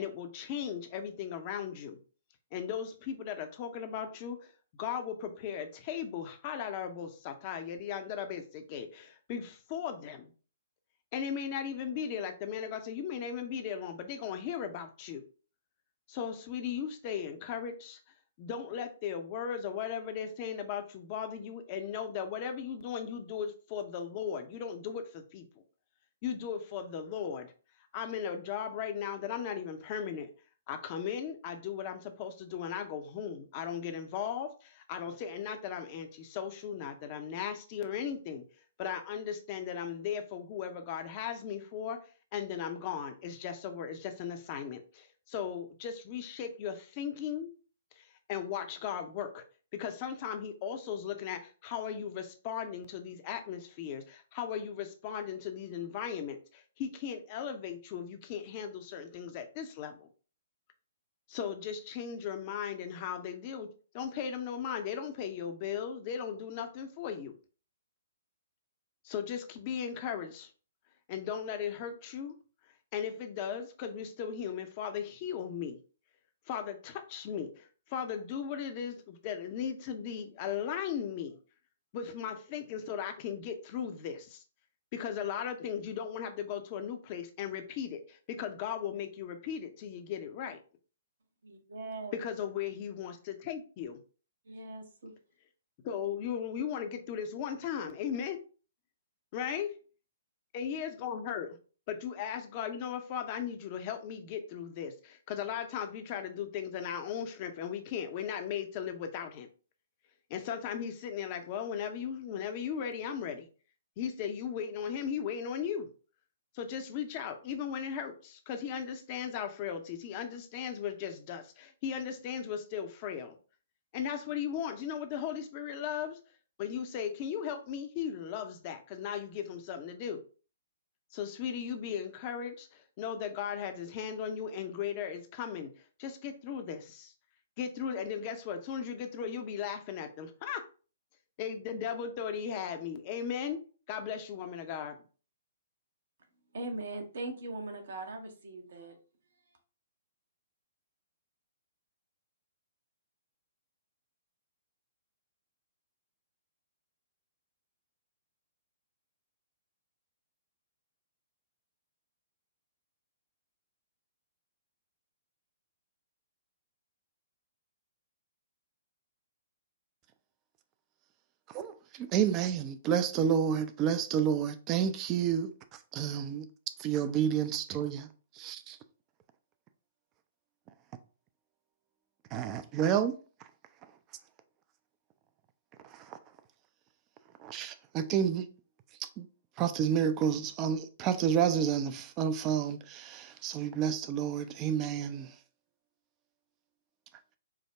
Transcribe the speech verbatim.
It will change everything around you. And those people that are talking about you, God will prepare a table before them. And it may not even be there. Like the man of God said, you may not even be there long, but they're going to hear about you. So, sweetie, you stay encouraged. Don't let their words or whatever they're saying about you bother you. And know that whatever you're doing, you do it for the Lord. You don't do it for people. You do it for the Lord. I'm in a job right now that I'm not even permanent. I come in, I do what I'm supposed to do, and I go home. I don't get involved. I don't say, and not that I'm antisocial, not that I'm nasty or anything, but I understand that I'm there for whoever God has me for, and then I'm gone. It's just a word. It's just an assignment. So just reshape your thinking and watch God work. Because sometimes he also is looking at how are you responding to these atmospheres? How are you responding to these environments? He can't elevate you if you can't handle certain things at this level. So just change your mind and how they deal. Don't pay them no mind. They don't pay your bills. They don't do nothing for you. So just be encouraged and don't let it hurt you. And if it does, because we're still human, Father, heal me. Father, touch me. Father, do what it is that it needs to be. Align me with my thinking so that I can get through this. Because a lot of things you don't want to have to go to a new place and repeat it. Because God will make you repeat it till you get it right. Yes. Because of where he wants to take you. Yes. So you, you want to get through this one time. Amen. Right? And yeah, it's going to hurt. But you ask God, you know what, Father, I need you to help me get through this. Because a lot of times we try to do things in our own strength and we can't. We're not made to live without him. And sometimes he's sitting there like, well, whenever you whenever you ready, I'm ready. He said, you waiting on him, he waiting on you. So just reach out, even when it hurts, because he understands our frailties. He understands we're just dust. He understands we're still frail. And that's what he wants. You know what the Holy Spirit loves? When you say, can you help me? He loves that because now you give him something to do. So, sweetie, you be encouraged. Know that God has his hand on you and greater is coming. Just get through this. Get through it. And then guess what? As soon as you get through it, you'll be laughing at them. Ha! They, the devil thought he had me. Amen. God bless you, woman of God. Amen. Thank you, woman of God. I received that. Amen. Bless the Lord. Bless the Lord. Thank you um, for your obedience, Toya. Well, I think Prophet's Miracles, um, Prophet's Razor's on the on the phone. So we bless the Lord. Amen.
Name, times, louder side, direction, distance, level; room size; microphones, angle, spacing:
voice 1, 0.0-2.0 2.5-4.5 4.8-10.3 11.1-15.3 16.1-18.0 18.4-25.4 26.2-27.5 27.9-30.3 30.7-38.4 38.8-47.5 48.0-49.4 49.7-60.1 61.3-67.3 69.0-70.5 71.1-72.4 72.9-75.8 76.5-81.4 81.9-84.4 84.9-90.6 92.1-94.0 95.8-98.4 99.3-99.7 100.5-101.6 101.9-109.5 110.3-113.5 114.0-115.9 116.5-123.3 123.9-126.2 126.6-130.2 131.1-135.7 136.0-137.1 137.6-140.6 141.4-145.0, left 8 dB, 35° left, 0.6 m, -37 dB
voice 2, 91.4-92.1 94.5-95.1 146.5-149.0, right 2 dB, 60° right, 0.8 m, -40 dB
voice 3, 172.1-175.5 175.9-176.5 176.8-178.1 178.4-178.8 182.3-183.1 187.4-188.5 189.2-189.3 189.6-195.3, right 8 dB, 25° right, 0.4 m, -29 dB
4.7 x 2.1 x 3.4 m
figure-of-eight pair, 120°, 0 cm